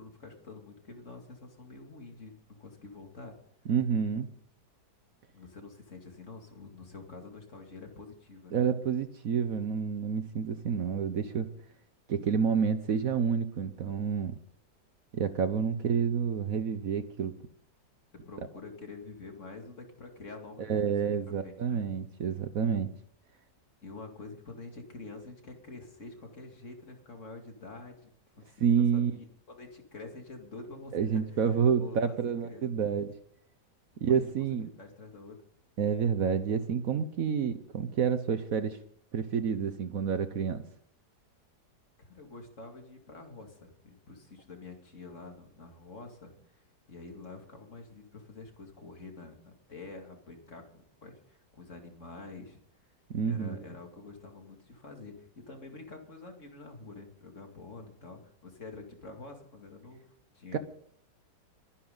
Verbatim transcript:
não ficar escutando muito, porque me dá uma sensação meio ruim de não conseguir voltar. Uhum. Você não se sente assim, não? No seu caso, a nostalgia ela é positiva. Né? Ela é positiva, não, não me sinto assim, não. Eu deixo que aquele momento seja único, então... E acaba não querendo reviver aquilo. Você procura tá. querer viver mais do que para criar novos. É, exatamente, exatamente. E uma coisa que quando a gente é criança, a gente quer crescer de qualquer jeito, né? Ficar maior de idade. Sim. Quando a gente cresce, a gente é doido pra você. A gente vai voltar para a novidade. E assim... É verdade. E assim, como que, como que eram as suas férias preferidas, assim, quando era criança? Eu gostava de ir pra roça, ir pro sítio da minha tia lá na roça, e aí lá eu ficava mais livre para fazer as coisas, correr na, na terra, brincar com, com os animais. Uhum. Era, era algo que eu gostava muito de fazer. E também brincar com meus amigos na rua, né? Jogar bola e tal. Você era de ir pra roça quando era novo? Tinha...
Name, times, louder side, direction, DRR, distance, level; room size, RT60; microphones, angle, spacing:
voice 1, 0.0-3.3 5.3-8.6 18.2-20.9 21.4-21.8 23.8-32.2 32.4-32.7 33.9-34.3 34.6-35.4 42.0-52.6 53.2-60.6, left 3 dB, 45° left, 3 dB, 2.7 m, -47 dB
voice 2, 3.7-4.3 8.5-11.5 12.1-14.4 15.1-17.4 20.6-22.9 28.6-29.1 30.9-33.1 34.0-34.7 35.8-38.8 39.1-40.6 53.1-53.6 60.5-60.6, right 7 dB, 60° right, 10 dB, 1.2 m, -29 dB
23.0 x 10.5 x 3.9 m, 0.67 s
omnidirectional pair, 1.9 m